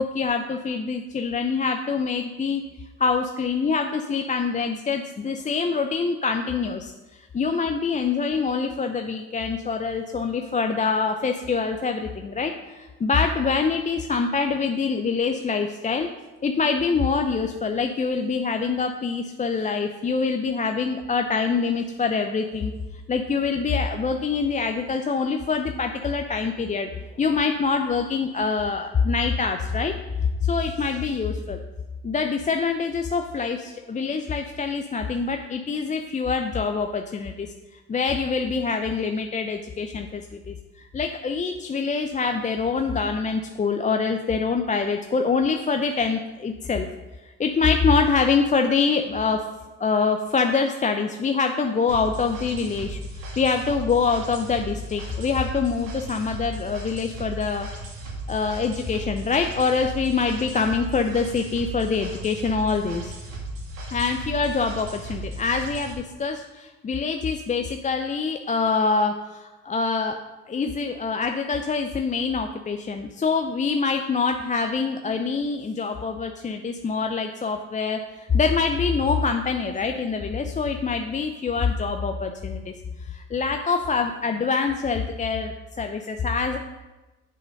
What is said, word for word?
cook, you have to feed the children, you have to make the house clean, you have to sleep, and next day it's the same routine continues. You might be enjoying only for the weekends or else only for the festivals, everything, right? But when it is compared with the village lifestyle, it might be more useful. Like you will be having a peaceful life, you will be having a time limits for everything. Like you will be uh, working in the agriculture only for the particular time period. You might not working uh, night hours, right? So it might be useful. The disadvantages of life, village lifestyle is nothing but it is a fewer job opportunities where you will be having limited education facilities. Like each village have their own government school or else their own private school only for the tenth itself. It might not having for the uh, f- uh, further studies. We have to go out of the village. We have to go out of the district. We have to move to some other uh, village for the uh, education, right? Or else we might be coming for the city for the education, all this. And fewer job opportunities. As we have discussed, village is basically uh, uh, is uh, agriculture is the main occupation. So we might not having any job opportunities, more like software. There might be no company, right, in the village, so it might be fewer job opportunities. Lack of uh, advanced healthcare services, as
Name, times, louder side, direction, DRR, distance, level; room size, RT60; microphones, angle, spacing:
voice 1, 0.0-2.6 3.0-6.9 7.3-16.1 16.4-22.7 23.1-26.9 27.2-29.9 30.4-31.6 32.0-37.5 37.9-40.5 40.9-46.9 47.4-49.4 49.8-53.0 53.4-57.7 58.3-63.1 63.9-70.1 70.5-78.0 78.3-82.7 83.1-85.5 85.8-86.6, left 5 dB, 20° left, 5 dB, 0.6 m, -25 dB
sound 1, 51.9-65.9, right 1 dB, 70° right, 2.4 m, -36 dB
7.8 x 6.1 x 5.2 m, 1.1 s
hypercardioid pair, 70°, 35 cm